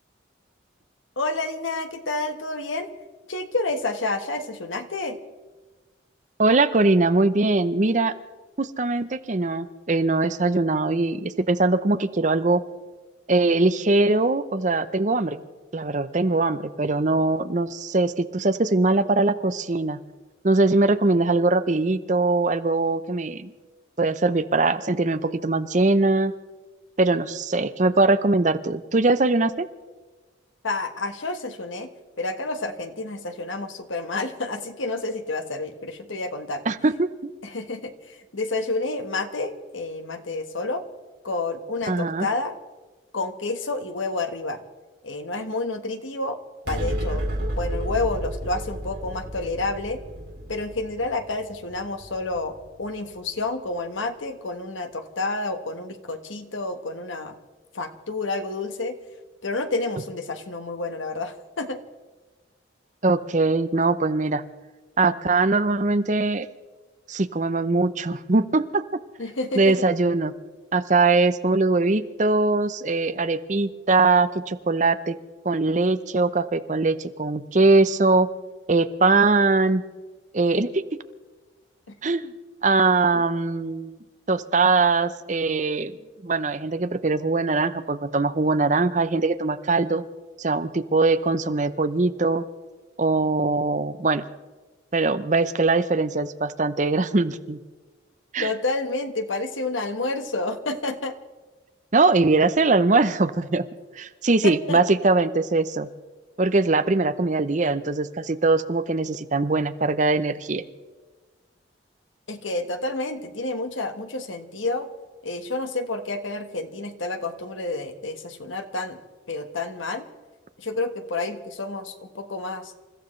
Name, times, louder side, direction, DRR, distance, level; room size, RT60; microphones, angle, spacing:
voice 1, 1.2-2.9 3.3-5.2 30.6-31.9 32.2-36.6 37.4-40.8 41.2-42.6 43.1-44.6 45.0-46.4 46.7-47.3 47.5-50.0 50.5-57.3 57.7-59.0 59.4-61.8 69.2-69.8 81.9-82.0 83.1-83.2 98.4-101.2 104.4-104.8 112.3-114.9 115.2-119.0 119.3-120.1 120.6-122.7, left 2 dB, 85° left, 7 dB, 1.3 m, -29 dB
voice 2, 6.4-8.1 8.6-12.6 13.3-15.4 15.7-20.0 20.4-23.5 24.0-26.3 27.0-29.7 36.7-37.3 41.9-42.3 63.0-64.4 65.0-66.5 67.1-69.0 69.5-70.3 70.7-75.2 75.4-78.3 78.7-79.8 80.3-80.8 82.0-82.3 82.6-84.0 84.3-86.0 86.2-90.0 90.4-92.4 93.0-94.3 94.9-97.6 98.3-98.5 101.9-103.7 103.9-105.9 106.4-110.6, right 3 dB, 40° right, 12 dB, 0.7 m, -21 dB
Sci-Fi Stinger, 46.7-53.3, equal, 55° right, 2.8 m, -31 dB
28.5 x 14.5 x 3.2 m, 1.3 s
head